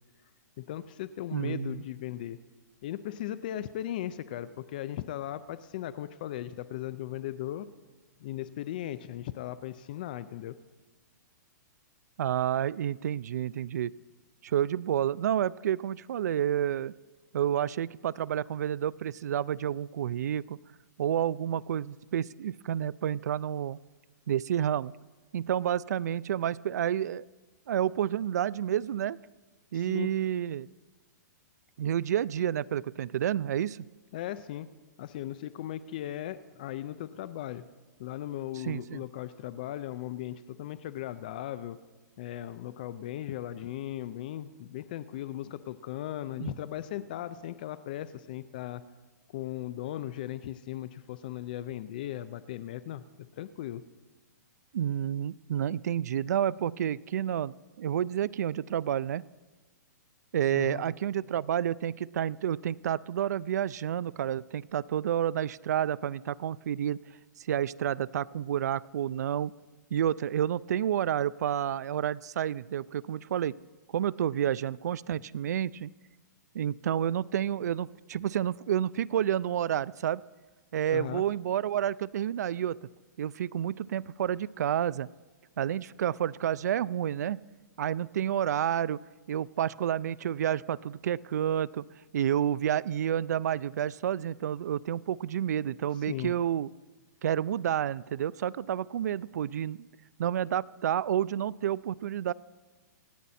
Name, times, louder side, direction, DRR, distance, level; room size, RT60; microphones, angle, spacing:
voice 1, 0.6-2.4 2.8-7.7 8.2-10.6 29.7-30.1 34.1-34.7 35.0-37.6 38.0-41.8 42.2-48.8 49.3-53.0 53.4-53.8 60.5-60.8 80.9-81.2 96.1-96.3, left 12 dB, 30° left, 15 dB, 0.4 m, -37 dB
voice 2, 1.3-1.8 12.2-13.9 14.4-16.9 17.3-20.6 21.0-23.8 24.3-24.9 25.3-27.2 27.7-29.2 29.7-30.7 31.8-33.8 38.6-39.0 46.4-46.5 54.7-59.2 60.3-67.0 67.4-69.5 69.9-73.5 73.9-75.9 76.5-80.2 80.7-82.8 83.2-85.1 85.6-87.4 87.8-89.0 89.3-91.8 92.1-96.7 97.2-99.9 100.2-102.3, right 10 dB, 65° right, 20 dB, 0.3 m, -30 dB
25.5 x 9.4 x 4.2 m, 1.3 s
hypercardioid pair, 175°, 10 cm